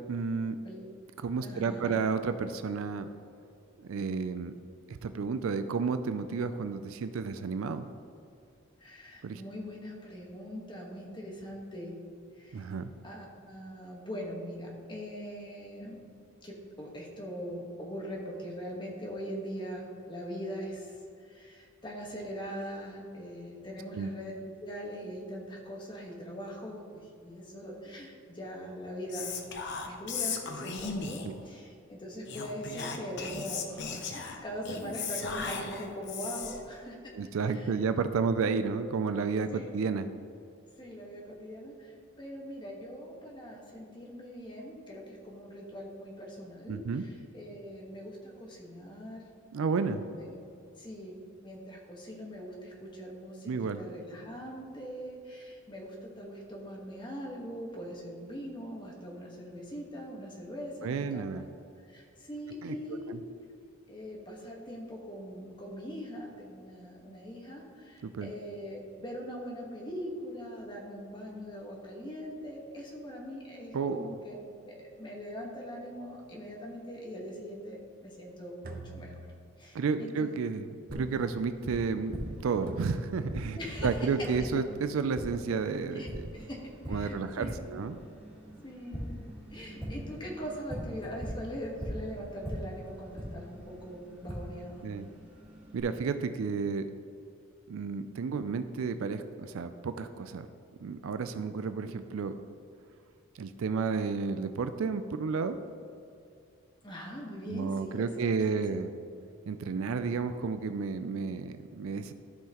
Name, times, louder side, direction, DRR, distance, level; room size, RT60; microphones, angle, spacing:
voice 1, 0.1-0.6 1.2-3.1 3.8-4.5 4.9-7.8 9.2-9.4 12.5-12.9 24.0-24.1 31.2-31.3 37.1-40.1 46.7-47.0 49.5-50.0 53.5-53.8 60.8-61.4 62.6-62.8 63.1-63.2 68.0-68.3 73.7-74.1 79.7-83.6 83.8-86.3 86.9-88.0 94.8-95.1 95.7-96.9 97.7-100.5 100.8-102.4 103.4-105.6 107.5-108.9 109.5-112.1, right 5 dB, 75° right, 10 dB, 0.4 m, -31 dB
voice 2, 1.4-2.0 8.8-12.0 12.4-12.7 13.0-16.0 16.4-21.0 21.3-37.1 37.4-37.8 39.5-39.8 40.8-49.2 50.1-50.4 50.8-61.5 61.9-63.2 63.9-74.4 74.6-79.1 79.6-80.3 83.5-84.1 85.9-87.6 88.6-89.2 89.5-94.9 106.8-108.8, equal, 20° left, -2 dB, 1.3 m, -42 dB
Whispering, 29.1-31.4 32.3-36.7, left 5 dB, 55° left, 0.7 m, -37 dB
sound 1, 78.6-79.8 80.9-81.7 82.7-83.3 84.2-84.9, right 1 dB, 40° right, 0.7 m, -45 dB
Tap, 80.9-95.8, equal, 5° right, 1.7 m, -42 dB
13.5 x 5.7 x 2.9 m, 2.4 s
head